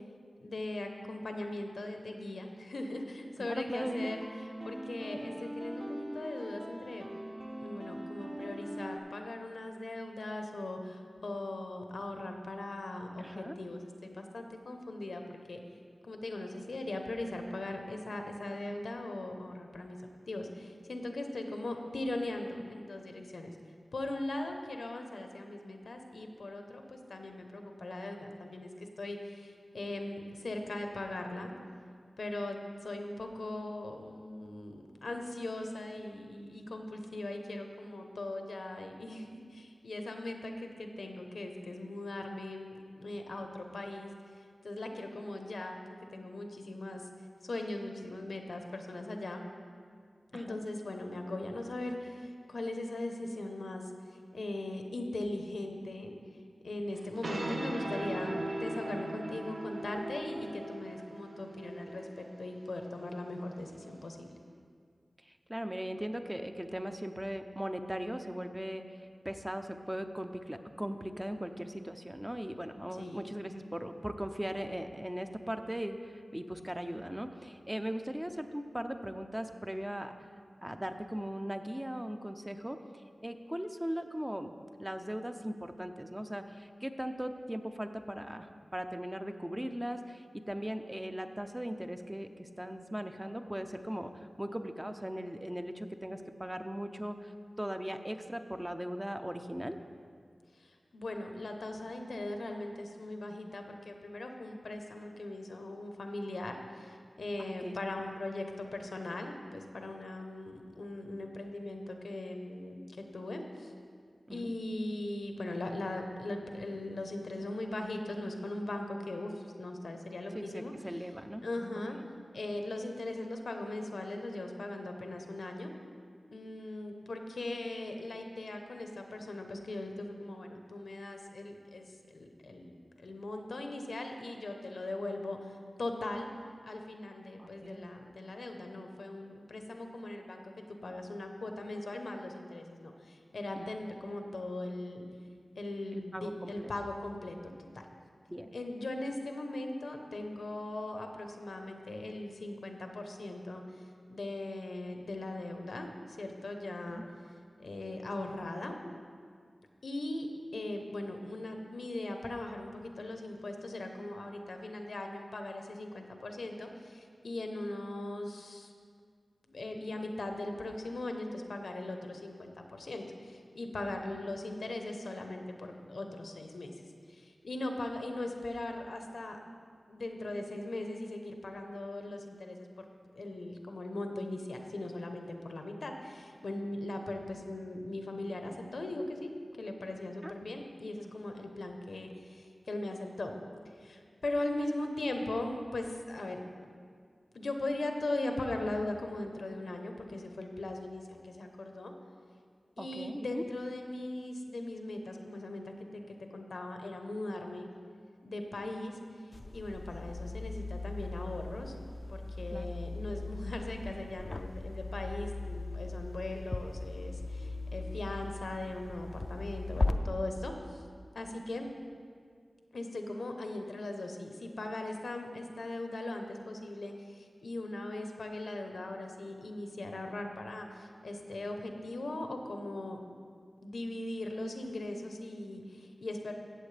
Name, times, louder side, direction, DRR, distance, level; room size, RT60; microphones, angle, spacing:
voice 1, 0.4-4.2 4.6-7.1 7.6-15.2 15.5-15.6 16.0-20.0 20.3-23.5 23.9-31.5 32.2-44.1 44.4-45.8 46.1-47.0 47.4-49.4 50.3-56.1 56.6-64.3 72.9-73.2 100.5-113.7 114.3-121.1 121.4-122.0 122.3-125.7 126.3-136.3 136.6-145.1 145.5-147.4 147.7-147.8 148.5-153.8 154.1-157.0 157.6-158.8 159.8-160.3 160.5-168.7 169.5-179.4 179.9-182.9 183.1-189.3 189.6-193.3 193.8-196.4 197.3-201.9 202.8-207.7 208.2-209.0 209.5-211.8 212.1-220.8 221.1-221.7 222.7-233.0 233.6-236.3, left 2 dB, 90° left, 4 dB, 0.8 m, -39 dB
voice 2, 3.4-4.2 13.2-13.6 50.3-50.6 65.3-68.8 69.2-80.1 80.6-82.8 83.2-84.5 84.8-97.3 97.6-99.8 107.4-108.1 114.3-114.5 120.3-121.4 121.9-122.0 137.4-137.8 143.6-143.7 145.9-146.7 148.3-148.5 156.9-157.0 174.3-174.4 190.2-190.3 202.8-203.4 212.5-212.7, equal, 10° right, 6 dB, 0.5 m, -39 dB
sound 1, 3.8-9.0, right 1 dB, 35° right, 1.0 m, -42 dB
sound 2, 57.0-64.1, right 1 dB, 65° right, 0.7 m, -40 dB
sound 3, 209.3-219.9, left 2 dB, 45° left, 0.4 m, -38 dB
15.5 x 7.0 x 3.3 m, 2.1 s
wide cardioid pair, 75°, 0 cm